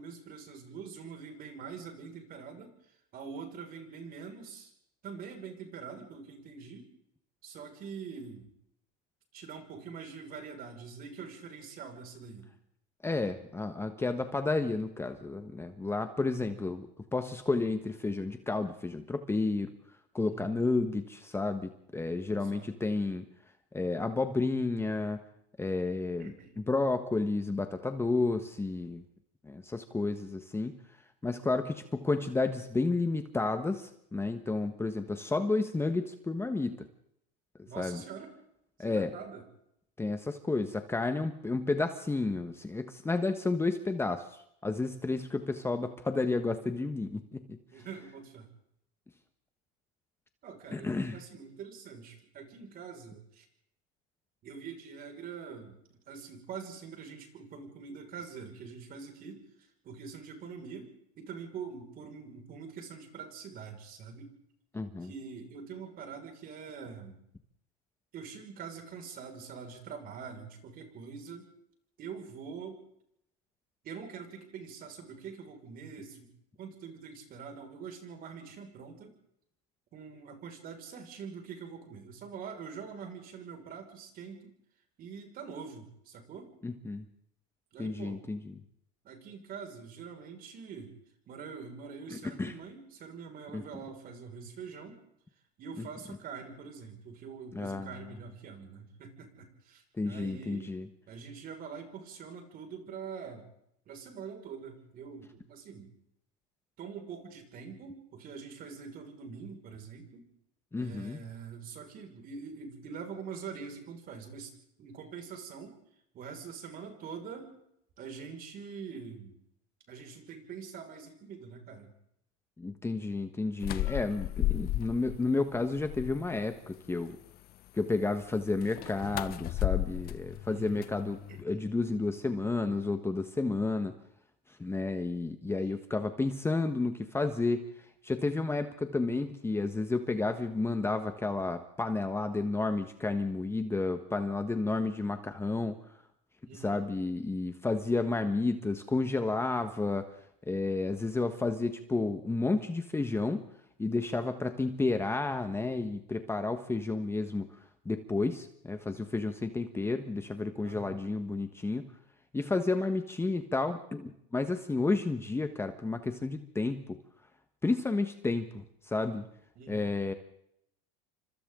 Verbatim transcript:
mesmo preço nas duas, uma vem bem mais, é bem temperada, a outra vem bem menos, também é bem temperada, pelo que eu entendi, só que te dá um pouquinho mais de variedade, isso daí que é o diferencial dessa daí. É, a, a que é a da padaria, no caso, né? Lá, por exemplo, eu posso escolher entre feijão de caldo, feijão tropeiro, colocar nugget, sabe? É, geralmente tem é, abobrinha, é, brócolis, batata doce, essas coisas assim. Mas claro que, tipo, quantidades bem limitadas, né? Então, por exemplo, é só dois nuggets por marmita, Nossa sabe? senhora, isso não é É, nada. tem essas coisas. A carne é um, é um pedacinho, assim. É que, na verdade, são dois pedaços. Às vezes três, porque o pessoal da padaria gosta de mim. Boto fé. Ah, cara, eu, assim, muito interessante. Aqui em casa, eu via de regra, assim, quase sempre a gente come comida caseira, que a gente faz aqui por questão de economia e também por, por, por muita questão de praticidade, sabe? Uhum. Que eu tenho uma parada que é. Eu chego em casa cansado, sei lá, de trabalho, de qualquer coisa, eu vou. Eu não quero ter que pensar sobre o que que eu vou comer, se- quanto tempo eu tenho que esperar, não. Eu gosto de ter uma marmitinha pronta, com a quantidade certinha do que que eu vou comer. Eu só vou lá, eu jogo a marmitinha no meu prato, esquento e tá novo, sacou? Uhum. Aí, Entendi, pô, entendi. aqui em casa, geralmente, mora eu, mora eu e a senhora minha mãe. A senhora minha mãe, ela vai lá, Uhum. ela faz arroz e feijão, e eu faço a Uhum. carne, por exemplo, porque eu, eu cozinho carne Ah, melhor que ela, né? entendi, Aí entendi. a gente já vai lá e porciona tudo para para semana toda. Eu, assim, toma um pouco de tempo, porque a gente faz daí todo domingo, por exemplo. Uhum. É, só que e, e- e leva algumas horinhas enquanto faz, mas em compensação, o resto da semana toda a gente a gente não tem que pensar mais em comida, né, cara? Entendi, entendi. É, no meu, no meu caso já teve uma época que eu, que eu pegava e fazia mercado, sabe? É, Fazia mercado é, de duas em duas semanas ou toda semana, né? E, e aí eu ficava pensando no que fazer. Já teve uma época também que às vezes eu pegava e mandava aquela panelada enorme de carne moída, panelada enorme de macarrão, Uhum. sabe? E fazia marmitas, congelava. É, às vezes eu fazia tipo um monte de feijão e deixava para temperar, né? E preparar o feijão mesmo depois. Né? Fazia o feijão sem tempero, deixava ele Aham. congeladinho, bonitinho. E fazia marmitinha e tal. Mas assim, hoje em dia, cara, por uma questão de tempo, principalmente tempo, sabe? Uhum.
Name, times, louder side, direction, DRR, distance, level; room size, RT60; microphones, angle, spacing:
voice 1, 0.0-4.7 5.0-6.9 7.4-8.5 9.3-12.5 20.2-20.6 22.3-22.7 26.2-26.5 37.6-38.3 38.8-39.4 47.7-48.5 50.4-53.5 54.4-64.3 65.0-67.2 68.1-71.5 72.0-72.8 73.8-79.1 79.9-84.5 85.0-86.5 87.7-88.2 89.0-91.0 91.3-95.0 95.6-100.7 101.1-103.5 103.9-105.9 106.8-110.3 110.8-115.7 116.1-117.5 118.0-119.3 119.9-121.9 130.5-130.9 131.3-131.6 146.5-146.8 160.6-161.0 169.6-169.9, right 6 dB, 45° right, 3 dB, 5.7 m, -44 dB
voice 2, 13.0-19.7 20.1-23.2 23.7-25.2 25.6-29.0 29.4-30.8 31.2-36.9 37.6-38.0 38.8-39.1 40.0-47.8 50.7-51.2 64.7-65.1 86.6-87.0 87.8-88.5 92.4-92.5 93.5-93.6 97.5-97.9 100.0-100.8 110.7-111.2 122.6-127.2 127.7-133.9 134.6-137.6 138.0-145.8 146.5-150.1 150.5-153.4 153.8-157.5 157.8-161.9 162.3-167.0 167.6-169.2 169.7-170.1, left 3 dB, 10° left, 8 dB, 1.4 m, -31 dB
sound 1, 123.6-125.2 125.5-126.4 128.6-131.4, left 16 dB, 45° left, 0.7 m, -33 dB
29.5 x 25.5 x 3.9 m, 0.75 s
supercardioid pair, 110°, 21 cm